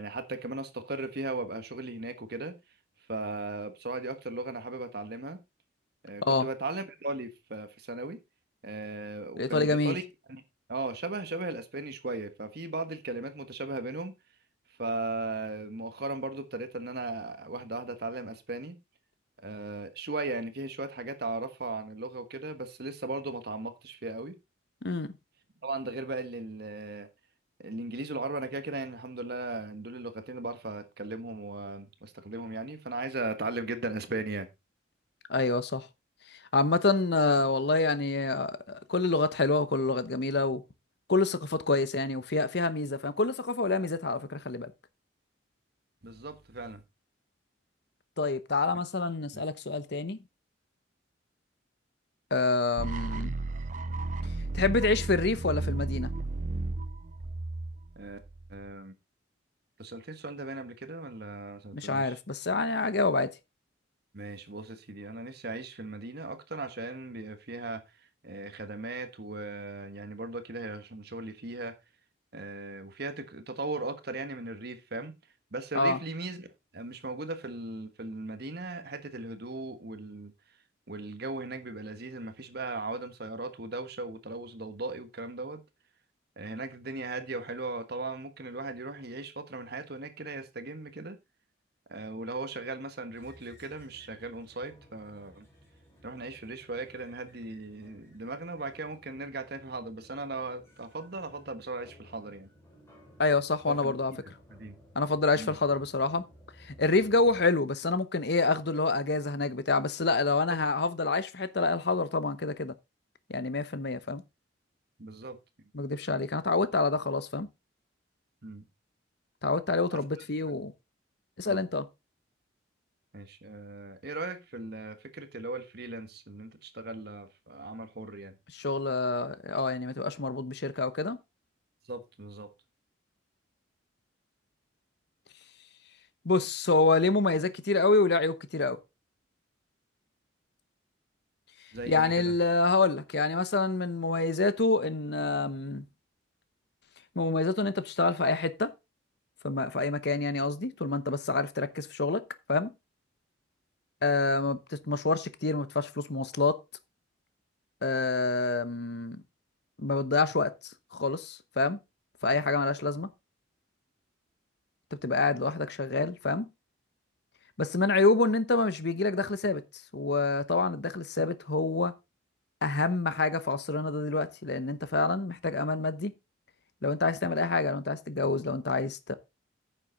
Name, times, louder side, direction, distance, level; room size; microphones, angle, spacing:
voice 1, 0.0-2.5 3.1-5.4 6.0-8.2 8.6-10.0 10.3-10.4 10.7-14.1 14.8-18.7 19.4-24.3 25.6-27.1 27.6-34.5 46.0-46.8 49.3-49.5 58.0-58.2 58.5-58.9 59.8-62.2 64.1-67.8 68.2-71.7 72.3-75.1 75.5-76.5 76.7-80.3 80.9-85.6 86.4-91.2 91.9-95.5 96.0-102.5 103.7-104.2 104.5-104.8 105.4-105.6 110.5-110.6 115.0-115.4 118.4-118.6 119.9-120.0 121.4-121.6 123.1-128.4 131.9-132.5 141.7-142.3, right 2 dB, 55° right, 1.4 m, -37 dB
voice 2, 9.4-9.9 24.8-25.1 35.3-35.9 36.5-40.6 41.1-44.7 48.2-50.2 52.3-53.3 54.5-56.1 61.7-63.3 75.7-76.0 103.2-104.1 104.9-106.2 106.7-112.7 113.3-114.2 115.7-117.5 119.4-120.7 121.4-121.8 128.5-131.2 136.2-138.8 141.9-145.8 147.2-148.7 149.4-152.2 152.5-152.7 154.0-156.6 157.8-159.2 159.8-160.5 160.9-161.8 162.2-163.1 165.0-166.5 167.6-169.6 169.9-171.9 172.6-176.1 176.8-179.1, left 3 dB, 60° left, 1.0 m, -27 dB
sound 1, 52.8-58.7, right 2 dB, 40° right, 0.6 m, -34 dB
sound 2, 93.1-107.5, equal, 15° left, 3.9 m, -57 dB
9.6 x 6.9 x 4.0 m
head